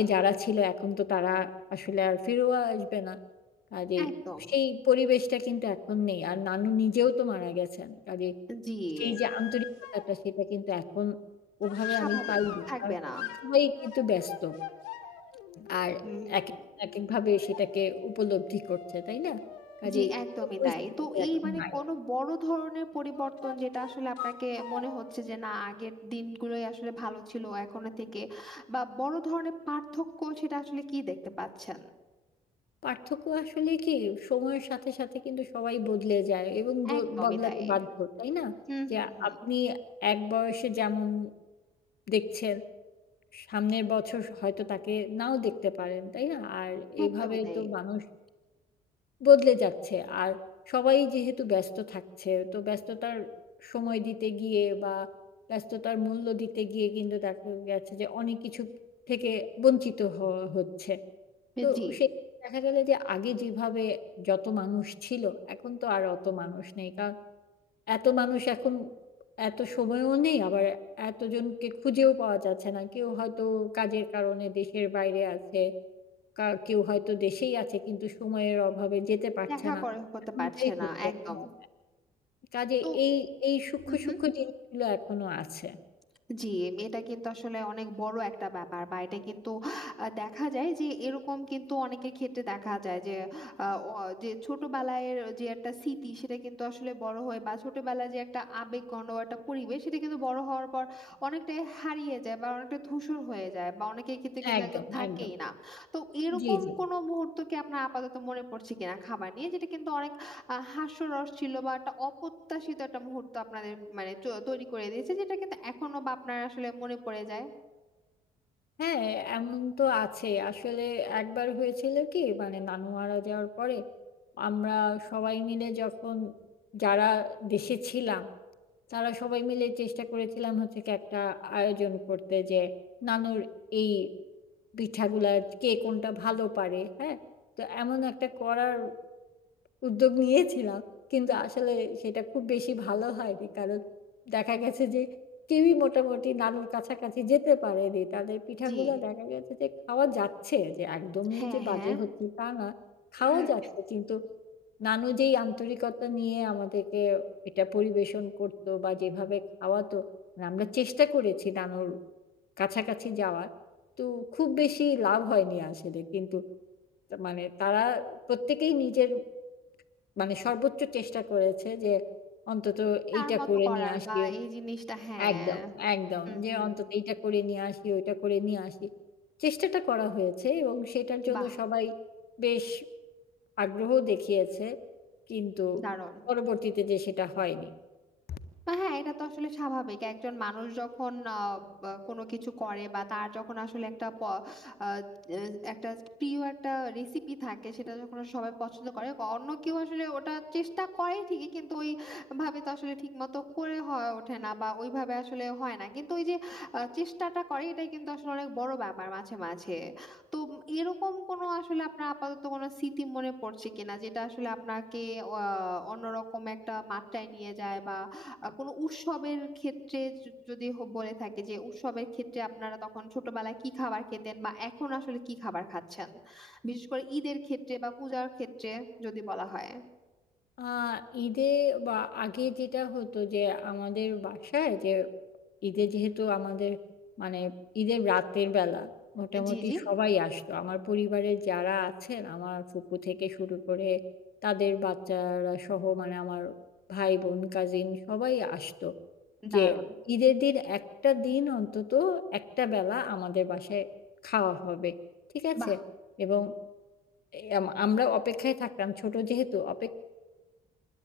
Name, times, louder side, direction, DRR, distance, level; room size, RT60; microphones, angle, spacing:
voice 1, 0.0-3.2 3.7-4.1 4.5-8.3 9.0-9.6 9.9-11.2 11.6-13.0 13.4-14.6 15.6-16.0 16.3-16.4 16.8-19.4 19.8-20.1 20.6-20.7 21.1-21.8 32.8-38.5 38.9-41.3 42.1-42.6 43.3-48.0 49.2-50.4 50.7-53.3 53.6-55.1 55.5-58.7 59.1-61.0 61.6-61.9 62.4-67.2 67.9-68.9 69.4-75.7 76.4-79.8 80.3-81.5 82.5-85.8 104.4-105.3 106.3-106.7 118.8-123.8 124.4-126.3 126.7-128.3 128.9-132.7 133.0-134.1 134.7-137.2 137.6-138.9 139.8-140.8 141.1-143.8 144.3-145.1 145.5-152.7 153.1-154.3 154.8-157.2 157.6-160.1 160.4-162.0 162.6-163.5 164.0-166.4 167.1-169.2 170.2-172.0 172.5-174.4 175.2-178.9 179.4-181.9 182.4-182.8 183.6-184.8 185.3-185.8 186.3-187.7 188.3-188.4 230.6-235.1 235.6-236.8 237.2-238.9 239.1-244.0 244.4-246.5 246.9-248.9 249.4-249.8 250.1-253.9 254.2-254.9 255.3-255.8 256.2-256.5 257.3-259.9, left 8 dB, 55° left, 11 dB, 1.5 m, -29 dB
voice 2, 4.0-4.6 8.5-9.2 11.9-12.4 12.7-13.3 16.0-16.3 19.8-31.9 36.8-37.8 38.7-39.4 47.0-47.7 61.6-62.0 79.5-81.5 82.8-83.0 83.9-84.2 86.3-117.5 148.6-149.0 151.3-152.0 153.2-153.5 173.1-175.7 176.3-176.8 181.3-181.5 185.8-186.3 188.7-222.1 222.3-229.8 239.3-239.8 249.4-249.8 255.5-255.8, equal, ahead, 1 dB, 3.5 m, -36 dB
sound 1, 9.0-10.2 11.6-21.2 23.1-25.2, left 13 dB, 85° left, 1.7 m, -42 dB
26.0 x 11.5 x 8.9 m, 1.2 s
hypercardioid pair, 50°, 19 cm